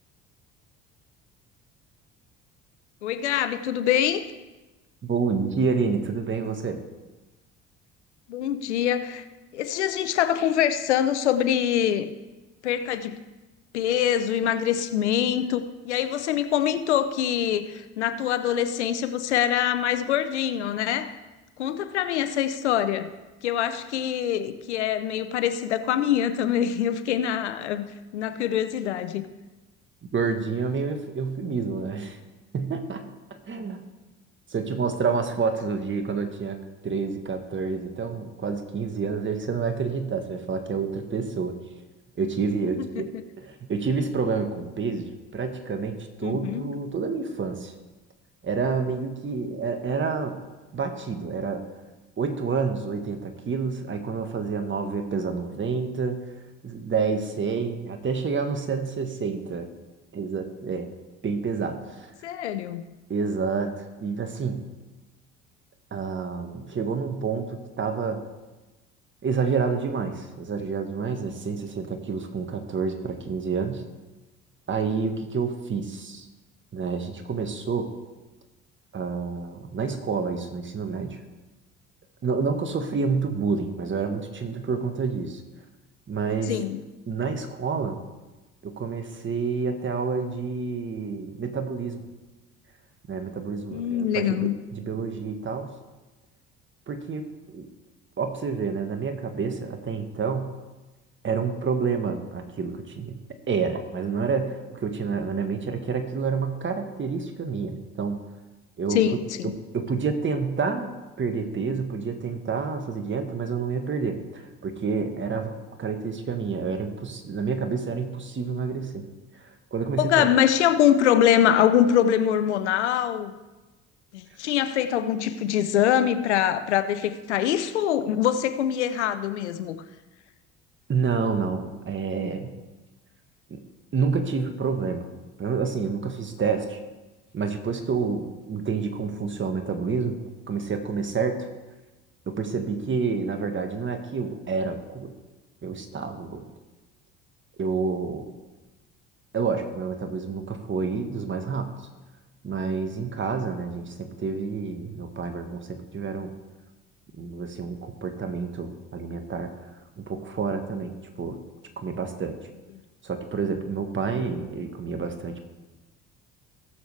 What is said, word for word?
Oi, Gabi, tudo bem? Bom dia, Aline. Tudo bem, e você? Bom dia. Esses dias a gente estava conversando sobre perca de peso, emagrecimento, e aí você me comentou que na tua adolescência você era mais gordinho, né? Conta pra mim essa história, que eu acho que, que é meio parecida com a minha também. Eu fiquei na, na curiosidade. Gordinho é meio euf- eufemismo, né? Se eu te mostrar umas fotos do dia quando eu tinha treze, quatorze, até um- quase quinze anos, aí você não vai acreditar, você vai falar que é outra pessoa. Eu tive, eu, tive- eu tive esse problema com peso praticamente todo, Uhum. toda a minha infância. Era meio que, é- era batido, era oito anos, oitenta quilos, aí quando eu fazia nove eu ia pesar noventa, dez, cem, até chegar nos cento e sessenta. Exa é, bem pesado. Sério? Exato. E assim, ah, chegou num ponto que tava exagerado demais. Exagerado demais, né? cento e sessenta quilos com quatorze para quinze anos. Aí o que que eu fiz? Né? A gente começou ah, na escola, isso, no ensino médio. Não, não que eu sofria muito bullying, mas eu era muito tímido por conta disso. Mas Sim. na escola eu comecei a ter aula de metabolismo, né? Metabolismo, é, Hum, parte de legal. bi- de biologia e tal. Porque, ó, pra você ver, né? Na minha cabeça, até então, era um problema aquilo que eu tinha. Era, mas não era o que eu tinha na na minha mente, era que era aquilo era uma característica minha. Então, eu, Sim, pu- eu, sim. eu podia tentar perder peso, podia tentar fazer dieta, mas eu não ia perder, porque era característica minha. Eu era imposs... Na minha cabeça era impossível emagrecer. Quando eu Ô, comecei a Gabi, tra... mas tinha algum problema, algum problema hormonal? Tinha feito algum tipo de exame para para detectar isso ou você comia errado mesmo? Não, não. É... Nunca tive problema. Eu, assim, eu nunca fiz teste, mas depois que eu entendi como funciona o metabolismo, comecei a comer certo, eu percebi que, na verdade, não é que eu era gordo, eu estava gordo. Eu, é lógico, meu metabolismo nunca foi dos mais rápidos, mas em casa, né, a gente sempre teve, meu pai e meu irmão sempre tiveram, assim, um comportamento alimentar um pouco fora também, tipo, de comer bastante. Só que, por exemplo, meu pai, ele comia bastante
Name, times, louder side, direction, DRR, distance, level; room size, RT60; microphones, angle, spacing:
voice 1, 3.0-4.3 8.3-9.2 9.5-12.1 12.6-13.2 13.7-21.2 21.6-23.1 23.4-27.9 28.1-29.2 43.0-43.1 46.2-46.7 62.2-62.8 86.5-86.8 93.7-94.5 108.9-109.5 120.0-123.3 124.1-129.8, left 10 dB, 90° left, 11 dB, 0.7 m, -24 dB
voice 2, 5.0-6.8 30.1-32.2 32.5-33.0 33.5-33.8 34.5-41.6 42.2-43.1 43.4-47.7 48.4-50.4 50.7-51.6 52.2-56.2 56.6-59.7 60.1-60.9 61.2-62.1 63.1-64.6 65.9-68.2 69.2-73.8 74.7-76.3 76.7-77.9 78.9-81.2 82.2-85.4 86.1-86.6 87.1-88.0 88.6-92.0 93.1-95.7 96.9-97.7 98.2-100.5 101.2-103.2 103.5-108.2 108.8-109.2 109.7-119.0 119.7-120.3 130.9-132.5 133.5-133.6 133.9-135.1 135.4-136.8 137.3-141.5 142.3-145.1 145.6-146.5 147.6-148.3 149.3-151.7 152.4-156.3 157.2-159.5 160.0-160.9 161.2-161.4 161.8-162.4 163.0-165.4, right 5 dB, 35° right, 7 dB, 1.6 m, -28 dB
17.5 x 7.2 x 3.3 m, 1.1 s
hypercardioid pair, 60°, 33 cm